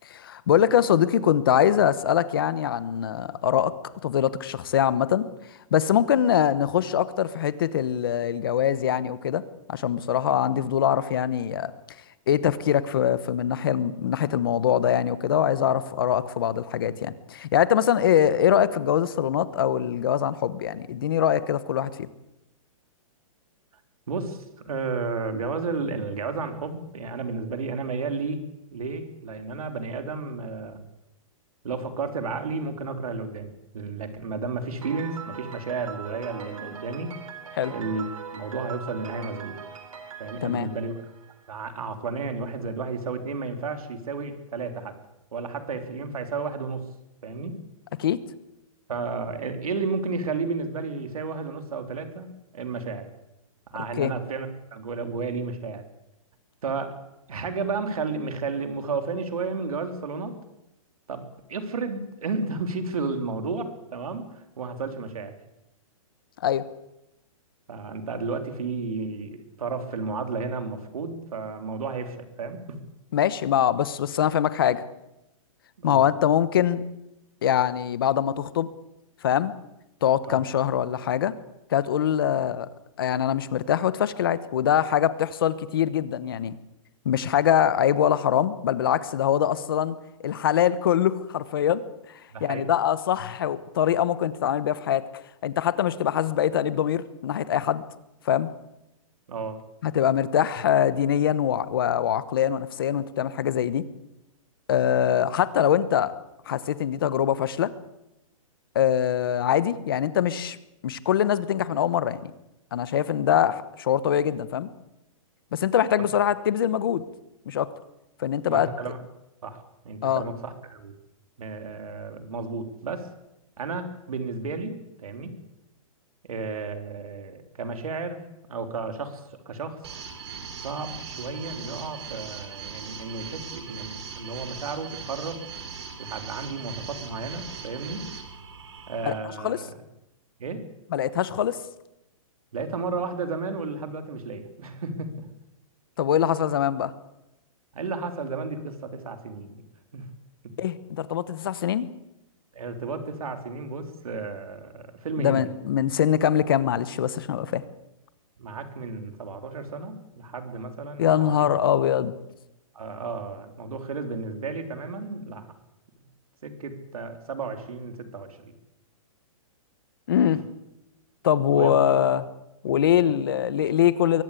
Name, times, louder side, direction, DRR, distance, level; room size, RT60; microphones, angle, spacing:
voice 1, 0.0-3.7 4.0-5.3 5.7-9.4 9.7-11.7 12.3-22.1 37.6-37.7 40.4-40.7 48.0-48.2 54.0-54.1 66.4-66.6 73.1-74.8 75.8-76.8 77.4-78.7 79.2-79.5 80.0-81.3 81.7-82.7 83.0-86.5 87.0-90.0 90.2-91.8 92.4-95.1 95.4-97.8 98.2-98.5 99.8-103.8 104.7-106.1 106.5-107.7 108.7-110.6 110.8-112.3 112.7-114.7 115.5-117.0 117.5-117.7 118.2-118.7 120.0-120.2 139.1-139.2 139.4-139.6 140.9-141.6 146.0-146.9 150.6-151.9 155.2-157.6 161.0-162.1 170.1-170.4 171.2-172.3 172.6-174.2, left 10 dB, 40° left, 15 dB, 1.1 m, -23 dB
voice 2, 24.1-28.4 28.7-30.8 31.6-37.2 37.7-38.1 38.3-39.6 40.2-40.9 41.5-45.0 45.3-46.9 47.2-47.6 48.9-53.1 53.7-55.8 56.6-57.0 57.3-60.4 61.1-61.2 61.5-65.4 67.7-72.8 75.8-76.1 80.2-80.5 92.3-92.7 99.3-99.6 118.5-119.0 119.4-120.9 121.4-123.1 123.6-125.3 126.2-128.2 128.5-129.8 130.6-135.4 136.0-138.1 138.9-139.7 140.4-140.6 142.5-145.3 147.7-149.6 149.9-150.1 150.4-150.5 152.5-155.4 158.4-161.5 162.7-165.5 166.4-168.4 171.5-171.7, right 4 dB, 90° right, 7 dB, 3.6 m, -32 dB
Piano, 34.8-41.6, right 6 dB, 70° right, 3.7 m, -41 dB
sound 1, 129.8-139.2, right 5 dB, 50° right, 4.2 m, -39 dB
22.5 x 17.0 x 8.4 m, 0.89 s
hypercardioid pair, 180°, 18 cm